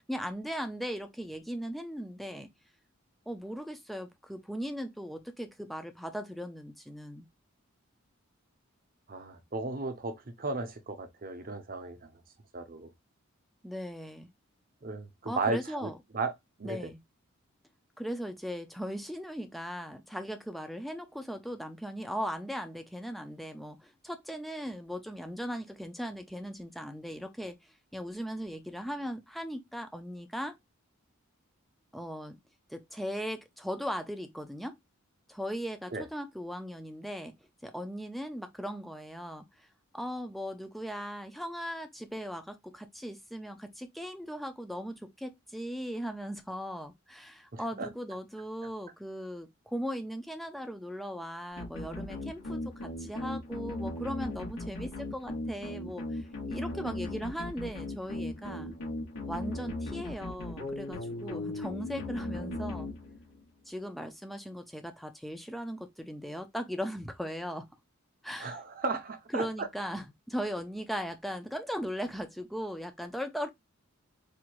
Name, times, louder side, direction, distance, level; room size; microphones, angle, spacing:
voice 1, 0.0-2.5 3.3-7.3 13.6-14.3 15.3-16.0 16.6-17.0 18.0-30.6 31.9-32.4 32.7-34.8 35.3-37.3 37.6-39.5 39.9-58.7 59.3-62.9 63.7-67.7 68.2-68.6 69.3-73.5, equal, ahead, 0.5 m, -38 dB
voice 2, 9.1-12.1 12.5-12.9 14.8-16.3 16.6-16.8 35.9-36.0 47.5-47.9 68.4-69.7, right 3 dB, 40° right, 0.7 m, -35 dB
sound 1, 51.6-63.4, left 2 dB, 90° left, 2.4 m, -38 dB
4.9 x 2.7 x 3.0 m
head